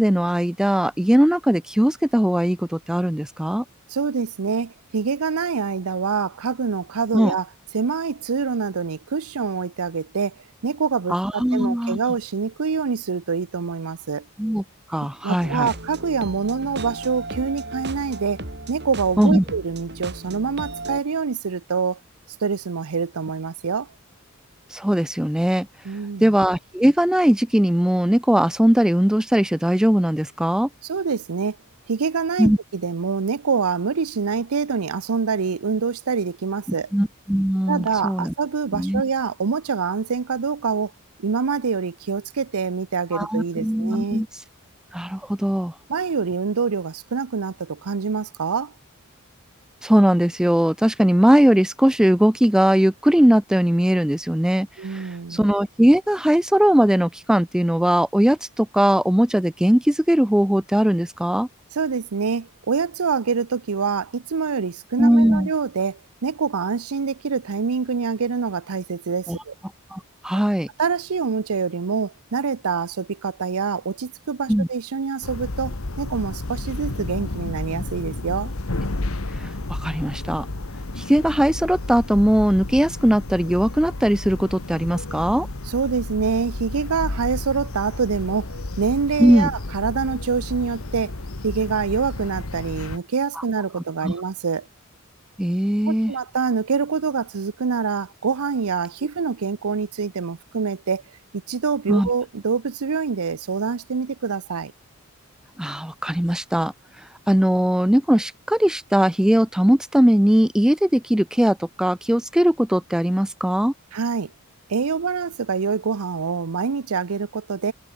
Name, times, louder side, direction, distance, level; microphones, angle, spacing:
voice 1, 0.0-3.6 7.1-7.3 11.1-12.0 14.4-14.6 14.9-15.7 19.2-19.4 24.7-25.7 26.2-30.7 32.4-32.6 36.9-38.3 38.7-39.0 43.1-44.3 44.9-45.7 49.8-61.5 65.0-65.5 69.3-69.4 69.9-70.7 74.5-74.7 79.4-80.5 81.0-85.5 89.2-89.5 93.4-93.5 94.0-94.1 95.4-96.1 101.9-102.1 105.6-113.7, equal, 5° right, 0.3 m, -19 dB
voice 2, 3.9-7.5 7.7-10.3 10.6-14.3 15.2-18.4 18.7-22.0 22.4-23.9 25.8-26.3 30.8-31.6 31.9-36.9 37.7-40.9 41.2-44.2 45.9-48.7 54.8-55.4 61.7-69.5 70.8-78.5 85.7-88.5 88.8-91.1 91.4-94.7 95.9-101.0 101.5-104.7 113.9-114.3 114.7-117.7, right 5 dB, 85° right, 0.6 m, -25 dB
sound 1, 15.4-21.0, right 2 dB, 50° right, 7.5 m, -35 dB
summer evening in town, 75.2-93.0, left 2 dB, 75° left, 1.5 m, -32 dB
head